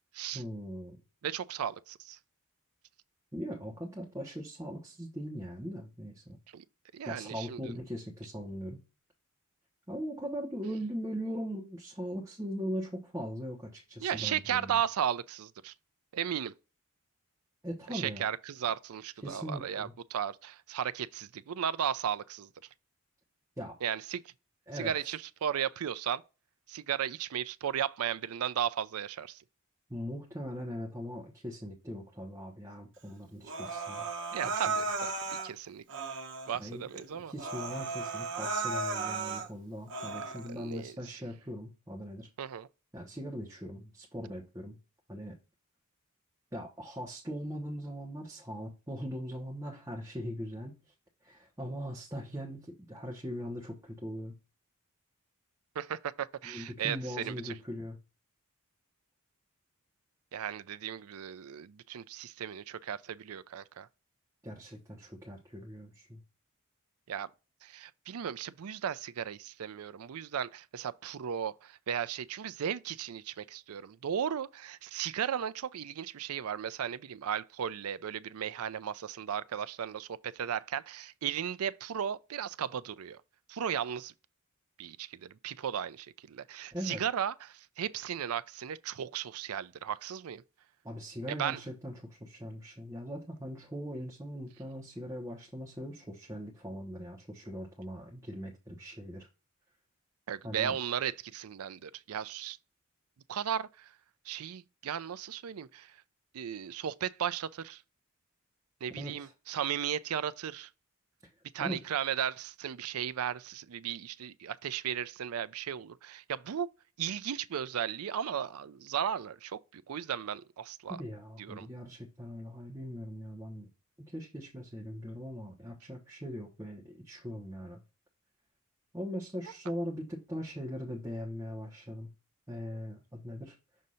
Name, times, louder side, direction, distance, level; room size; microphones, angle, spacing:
voice 1, 0.3-1.0 3.3-6.4 7.0-8.8 9.9-14.8 17.6-18.3 19.2-19.9 23.6-23.8 24.7-24.9 29.9-34.1 34.7-34.8 36.6-42.3 42.9-44.8 45.1-45.4 46.5-50.9 51.2-54.3 56.4-58.0 64.4-66.2 86.7-87.0 90.8-99.3 100.4-100.8 109.0-109.3 111.6-111.8 120.9-123.7 124.0-127.8 128.9-132.1 132.5-133.6, equal, 15° right, 1.1 m, -40 dB
voice 2, 1.2-2.2 6.5-6.6 6.9-7.7 14.0-15.7 16.1-16.5 17.9-22.5 23.8-24.3 24.7-26.2 26.7-29.4 34.3-35.8 36.5-37.3 40.5-41.1 42.4-42.7 55.8-57.5 60.3-63.9 67.1-67.3 67.6-83.2 83.5-84.1 84.8-90.4 91.4-91.6 100.3-102.6 103.3-103.9 104.3-106.0 106.3-107.8 108.8-110.7 111.5-116.7 117.0-121.0 121.4-121.7, right 9 dB, 80° right, 0.4 m, -35 dB
Human voice, 33.4-35.5 35.9-36.5 37.0-37.1 37.4-39.5 39.9-40.5, right 3 dB, 55° right, 1.1 m, -35 dB
6.4 x 2.7 x 5.5 m
head